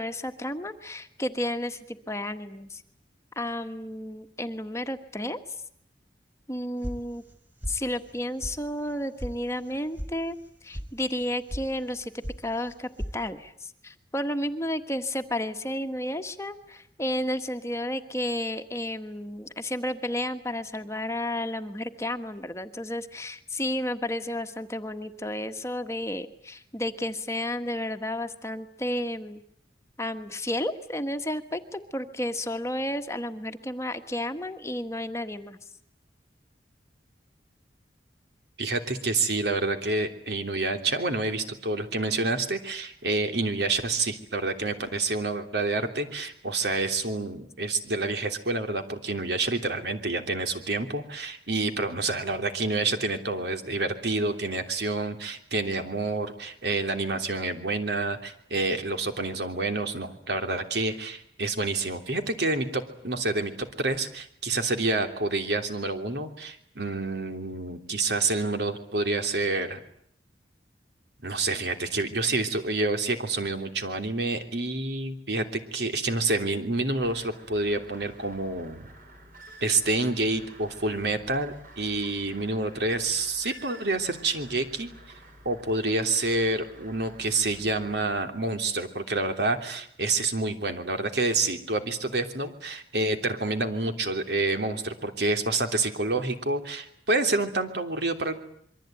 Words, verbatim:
esa trama que tienen ese tipo de animes. Am, el número tres, mm, si lo pienso detenidamente, diría que Los Siete Pecados Capitales. Por lo mismo de que se parece a Inuyasha, en el sentido de que em, siempre pelean para salvar a la mujer que aman, ¿verdad? Entonces, sí, me parece bastante bonito eso de, de que sean de verdad bastante am, fieles en ese aspecto, porque solo es a la mujer que, ma- que aman y no hay nadie más. Fíjate que sí, la verdad que Inuyasha, bueno, he visto todo lo que mencionaste, eh, Inuyasha sí, la verdad que me parece una obra de arte, o sea, es un, es de la vieja escuela, ¿verdad? Porque Inuyasha literalmente ya tiene su tiempo, y, pero, o sea, la verdad que Inuyasha tiene todo, es divertido, tiene acción, tiene amor, eh, la animación es buena, eh, los openings son buenos, no, la verdad que es buenísimo. Fíjate que de mi top, no sé, de mi top tres quizás sería Code Geass número uno. Mm, quizás el número dos podría ser, no sé, fíjate, es que yo sí he visto, yo sí he consumido mucho anime y fíjate que, es que no sé, mi, mi número dos lo podría poner como Steins Gate o Full Metal y mi número tres sí podría ser Shingeki o podría ser uno que se llama Monster, porque la verdad ese es muy bueno. La verdad que si tú has visto Death Note, eh, te recomiendan mucho eh, Monster porque es bastante psicológico. Puede ser un tanto aburrido para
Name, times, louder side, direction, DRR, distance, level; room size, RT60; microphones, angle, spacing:
voice 1, 0.0-2.8 3.3-5.4 6.5-7.2 7.7-10.4 10.6-12.1 12.4-29.4 30.0-35.6, left 1 dB, 15° left, 7 dB, 1.4 m, -32 dB
sound 1, 6.8-7.4 7.6-8.1 8.4-8.5 8.9-9.3 9.6-10.1 10.4-10.9 11.2-11.6 11.9-12.4 12.7-13.2, equal, 15° right, 4.7 m, -35 dB
voice 2, 38.6-69.8 71.2-78.9 79.6-84.9 85.4-98.4, right 2 dB, 70° right, 6 dB, 3.2 m, -28 dB
sound 2, 77.0-88.0, right 1 dB, 50° right, 6.9 m, -50 dB
26.5 x 23.5 x 9.2 m, 0.67 s
head